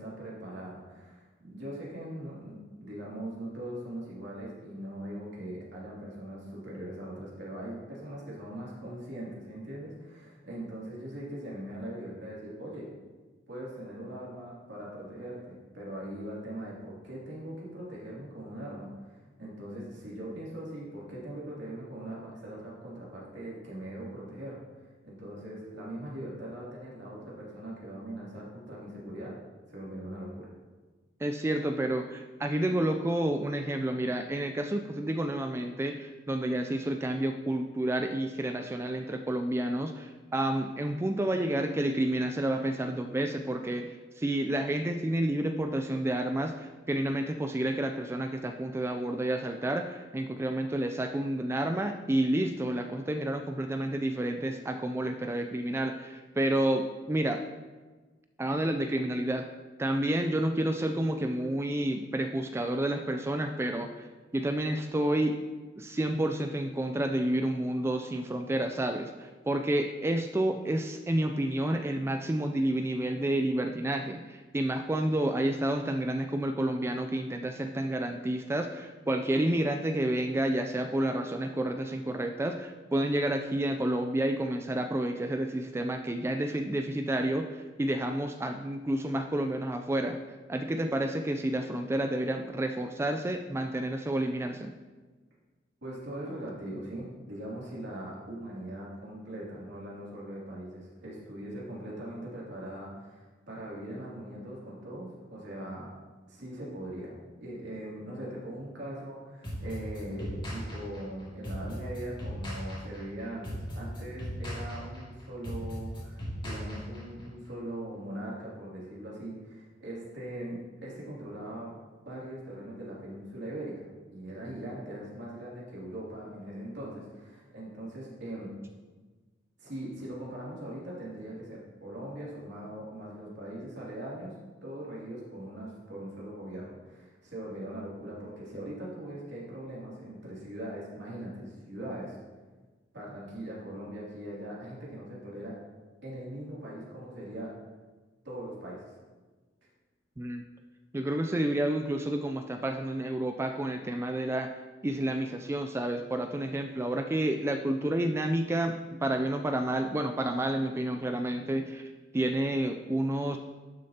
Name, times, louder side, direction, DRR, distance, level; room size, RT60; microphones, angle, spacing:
voice 1, 0.0-12.9 13.5-24.6 25.0-29.3 29.7-30.5 95.8-105.9 106.3-121.7 122.0-128.5 129.6-134.3 134.6-142.2 142.9-145.6 146.0-147.5 148.2-148.9, right 1 dB, 65° right, -6 dB, 2.7 m, -41 dB
voice 2, 31.2-57.4 58.4-59.4 59.8-64.1 64.3-65.4 65.8-90.2 90.5-94.7 150.2-150.4 150.9-154.5 154.8-163.4, right 1 dB, 15° right, 6 dB, 0.3 m, -30 dB
sound 1, 109.4-117.2, equal, 25° left, 2.3 m, -38 dB
12.0 x 6.5 x 2.8 m, 1.3 s
head